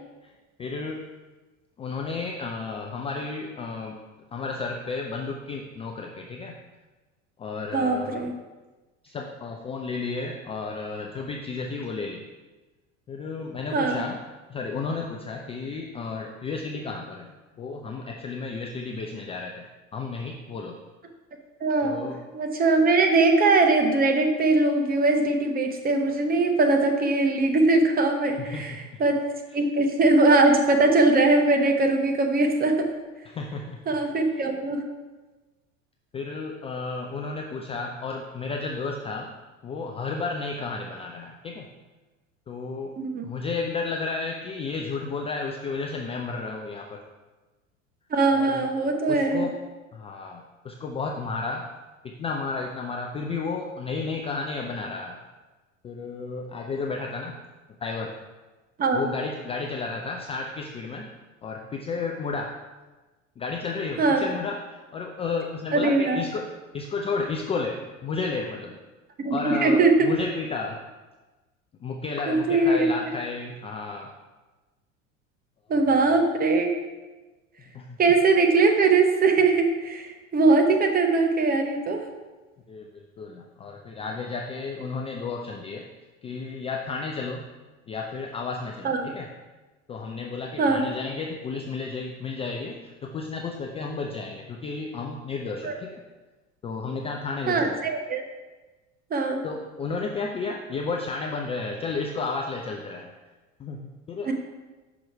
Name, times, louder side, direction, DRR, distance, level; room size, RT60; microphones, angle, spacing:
voice 1, 0.6-1.0 1.8-4.0 4.3-6.5 7.4-8.3 9.0-12.2 13.1-14.2 14.5-19.6 19.9-20.8 21.8-22.2 28.4-28.8 33.2-33.8 34.3-34.5 36.1-39.3 39.6-41.7 42.5-42.9 43.2-47.0 48.3-48.7 49.1-49.5 49.9-51.6 52.0-55.2 55.8-57.3 57.8-58.1 58.9-61.1 61.4-62.5 63.4-64.6 64.9-66.5 66.7-68.8 69.3-70.8 71.8-74.1 75.9-76.2 77.7-78.0 82.7-85.9 86.2-87.4 87.9-89.3 89.9-96.0 96.6-97.8 99.4-103.1 103.6-104.3, left 4 dB, 15° left, 1 dB, 0.4 m, -32 dB
voice 2, 7.7-8.3 13.7-14.0 21.6-29.2 29.5-32.9 33.9-34.8 43.0-43.3 48.1-49.5 58.8-59.0 64.0-64.3 65.7-66.2 69.2-70.1 72.3-72.9 75.7-76.8 78.0-82.0 88.8-89.1 90.6-90.8 95.6-95.8 97.5-98.2 99.1-99.4 104.2-104.3, right 3 dB, 25° right, 3 dB, 0.9 m, -21 dB
6.0 x 4.9 x 4.6 m, 1.2 s
figure-of-eight pair, 75°, 39 cm